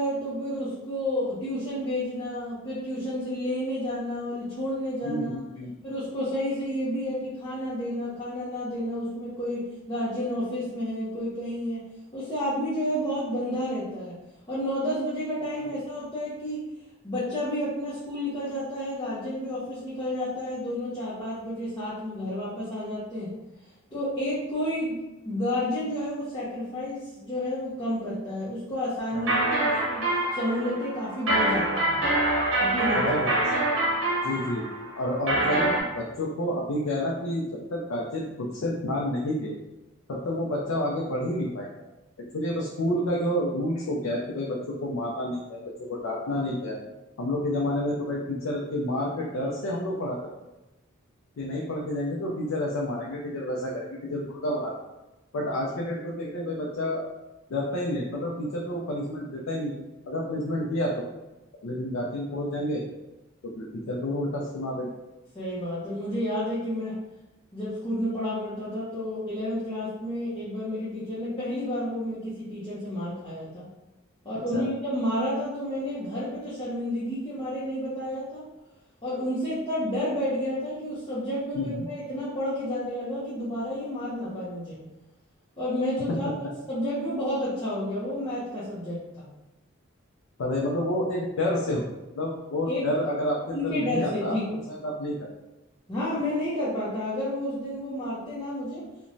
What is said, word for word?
तो फिर उसको ट्यूशन भेजना, फिर ट्यूशन से लेने जाना और छोड़ने जाना, फिर उसको सही से ये भी है कि खाना देना, खाना ना देना, उसमें कोई गार्जियन ऑफिस में है, कोई कहीं है, उससे आदमी जो है बहुत बंधा रहता है। और नौ दस बजे का टाइम ऐसा होता है कि बच्चा भी अपना स्कूल निकल जाता है, गार्जियन भी ऑफिस निकल जाता है, दोनों चार पाँच बजे साथ में घर वापस आ जाते हैं। तो एक कोई गार्जियन जो है वो सेक्रीफाइस जो है वो कम करता है, उसको आसानी सहूलियतें काफ़ी बढ़ जाती हैं। जी जी। और और क्या है ना, बच्चों को अभी क्या है ना कि जब तक गार्जियन खुद से ध्यान नहीं दे तब तक वो बच्चा आगे बढ़ ही नहीं पाएगा। एक्चुअली अब स्कूल का जो रूल्स हो गया है कि भाई बच्चों को मारना नहीं है, बच्चों को डांटना नहीं है। हम लोग के ज़माने में तो भाई टीचर के मार के डर से हम लोग पढ़ा करते कि नहीं पढ़ के जाएंगे तो टीचर ऐसा मारेंगे, टीचर वैसा करेंगे, टीचर खुद का मार। बट आज के डेट में देखते हैं भाई बच्चा डरता ही नहीं, मतलब टीचर तो पनिशमेंट देता ही नहीं। अगर पनिशमेंट दिया तो अगले दिन गार्जियन पहुँच जाएंगे तो फिर टीचर को उल्टा सुना देंगे। सही बात है। मुझे याद है कि मैं जब स्कूल में पढ़ा करता था तो इलेवेंथ क्लास में एक बार मेरी टीचर ने, पहली बार वो मैं किसी टीचर से मार खाया था, और अच्छा। उन्होंने जब मारा था तो मैंने घर पे तो शर्मिंदगी के मारे नहीं बताया था, और उनसे इतना डर बैठ गया था कि उस सब्जेक्ट में फिर मैं इतना पढ़ के जाने लगा कि दोबारा ये मार ना पाए मुझे। और मैं जो था उस सब्जेक्ट में बहुत अच्छा हो गया, वो मैथ का सब्जेक्ट था। पता है, मतलब वो एक डर से हो, मतलब वो डर अगर आपके अंदर नहीं आता तो शायद आप नहीं कर। हाँ, मैं नहीं कर पाता। अगर वो उस दिन वो मारते ना मुझे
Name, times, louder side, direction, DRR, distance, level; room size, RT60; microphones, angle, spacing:
voice 1, 0.0-5.4 5.8-11.8 12.1-14.2 14.5-16.6 17.0-23.3 23.9-32.0 32.6-33.0 65.3-67.0 67.5-73.7 74.2-78.5 79.0-84.8 85.6-89.0 92.7-92.8 93.5-94.4 95.9-98.8, left 1 dB, 20° left, -11 dB, 0.6 m, -30 dB
voice 2, 5.0-5.7 29.1-29.2 32.9-33.7 34.2-34.6 35.0-39.5 40.1-41.7 42.3-45.6 45.9-46.8 47.2-50.3 51.4-54.7 55.3-57.0 57.5-59.7 60.1-61.0 61.6-62.8 63.6-64.9 74.5-74.7 81.5-81.8 86.1-86.2 90.4-91.8 92.2-95.3, left 1 dB, 80° left, -2 dB, 0.4 m, -29 dB
sound 1, 29.1-35.8, right 1 dB, 65° right, 0.8 m, -25 dB
2.9 x 2.1 x 2.6 m, 1.0 s
head